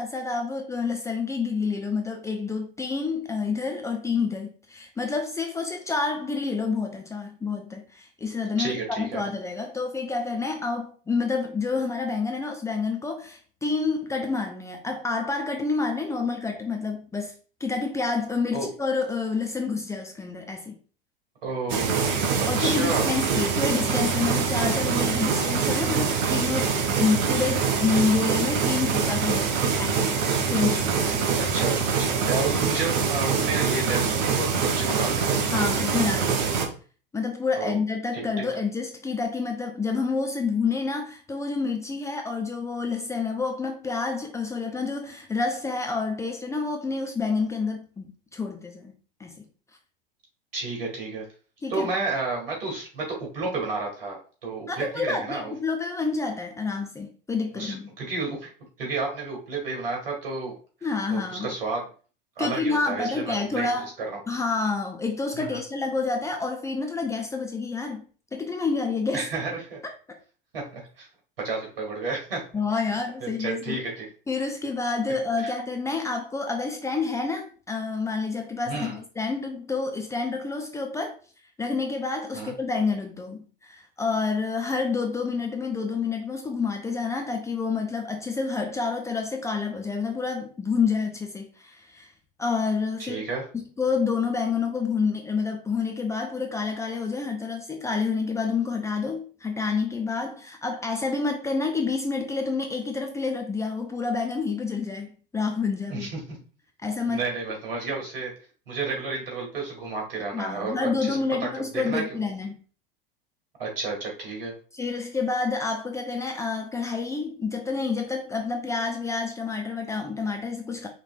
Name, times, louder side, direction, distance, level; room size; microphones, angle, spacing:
voice 1, 0.0-17.4 17.6-20.7 22.4-30.2 30.5-31.2 35.5-36.4 37.1-48.9 49.2-49.3 51.6-51.9 54.7-57.9 60.8-61.5 62.4-63.9 64.3-68.0 68.3-69.3 72.5-73.8 74.3-81.1 81.6-92.1 92.4-93.2 93.8-106.1 106.8-107.2 110.3-112.5 114.7-120.9, left 4 dB, 10° left, 0.5 m, -28 dB
voice 2, 8.6-9.2 18.5-18.7 21.4-23.2 31.3-35.5 37.6-37.8 38.1-38.5 50.5-51.3 51.7-55.5 57.5-58.5 58.8-60.5 61.1-61.9 62.4-64.2 65.4-65.6 69.1-69.8 70.5-71.1 71.4-72.4 73.2-74.1 75.4-75.5 78.7-79.0 82.3-82.5 93.0-93.5 105.9-106.4 107.1-108.3 108.7-111.5 111.7-112.0 113.6-114.5, right 3 dB, 70° right, 2.0 m, -31 dB
sound 1, 21.7-36.7, right 5 dB, 50° right, 0.9 m, -24 dB
5.1 x 3.2 x 2.4 m
figure-of-eight pair, 85°, 29 cm